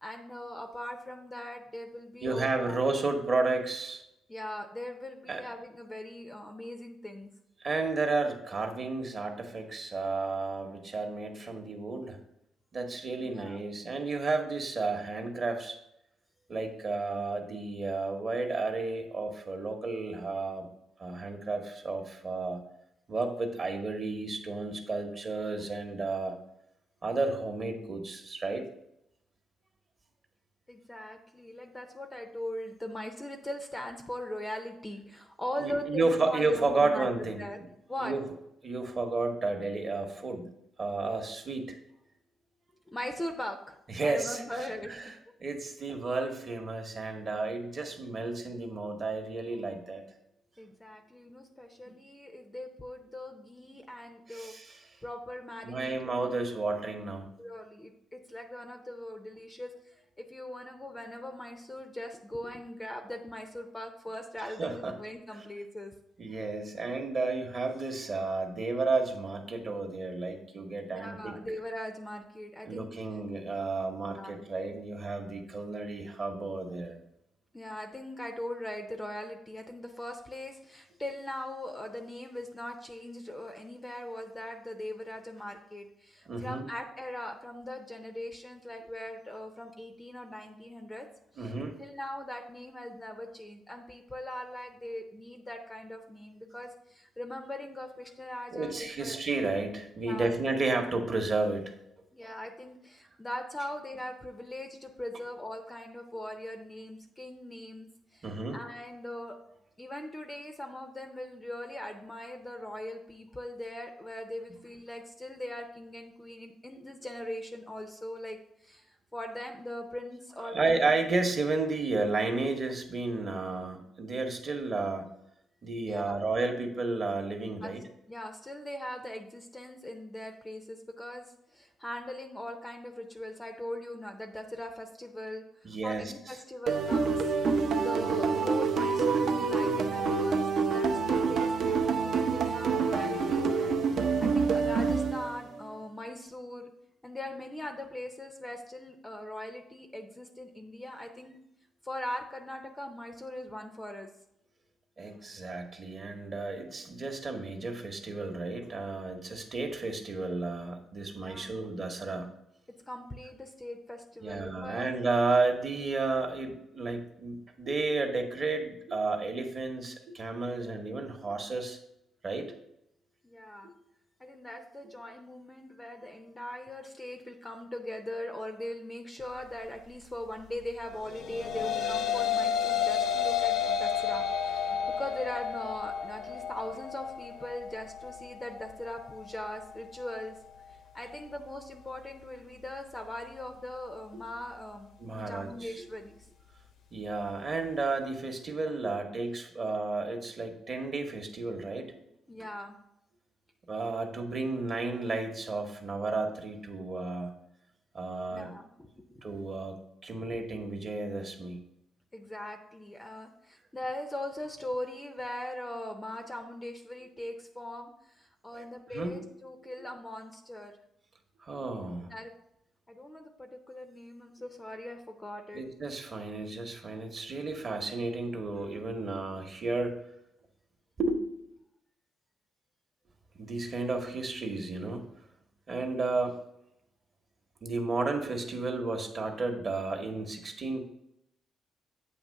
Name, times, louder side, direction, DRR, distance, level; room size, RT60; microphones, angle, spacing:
voice 1, 0.0-2.8 4.3-7.3 13.2-13.6 30.7-37.1 37.4-37.6 37.9-38.1 42.9-43.8 44.0-45.1 50.6-54.5 55.0-56.1 57.4-65.9 70.9-72.9 74.0-74.3 77.5-91.1 91.3-91.5 91.8-99.2 100.0-100.3 102.1-109.4 109.8-121.1 125.9-126.2 127.6-127.7 128.1-137.2 137.5-146.7 147.0-151.4 151.8-154.1 161.2-161.7 162.9-164.9 173.2-173.7 174.2-190.4 190.9-196.3 202.3-202.8 208.3-209.2 212.1-220.8 222.1-222.3 222.9-225.6, left 1 dB, 10° left, 5 dB, 0.5 m, -40 dB
voice 2, 2.2-4.0 5.3-5.4 7.6-12.2 12.7-15.8 16.5-20.7 21.0-22.6 23.1-26.3 27.0-28.7 35.6-37.4 38.0-38.2 38.6-40.5 40.8-41.8 43.9-44.4 45.4-50.0 51.9-52.0 54.3-54.8 55.6-57.3 64.4-65.0 66.2-71.4 72.6-77.0 86.3-86.7 91.4-91.7 98.5-101.7 108.2-108.6 120.4-125.1 125.6-127.8 135.6-136.3 155.0-162.3 164.2-171.8 172.2-172.5 184.7-184.8 195.0-195.8 196.9-202.0 203.7-207.3 207.9-208.5 209.2-211.6 218.6-218.7 218.9-219.3 221.5-222.1 225.5-230.0 231.0-231.2 233.3-235.0 235.7-236.4 237.6-240.8, right 3 dB, 30° right, 4 dB, 1.0 m, -32 dB
sound 1, 136.7-145.6, right 5 dB, 60° right, 0.6 m, -27 dB
sound 2, 181.1-190.3, left 8 dB, 70° left, 0.7 m, -31 dB
8.6 x 3.0 x 6.3 m, 0.80 s
cardioid pair, 165°, 0 cm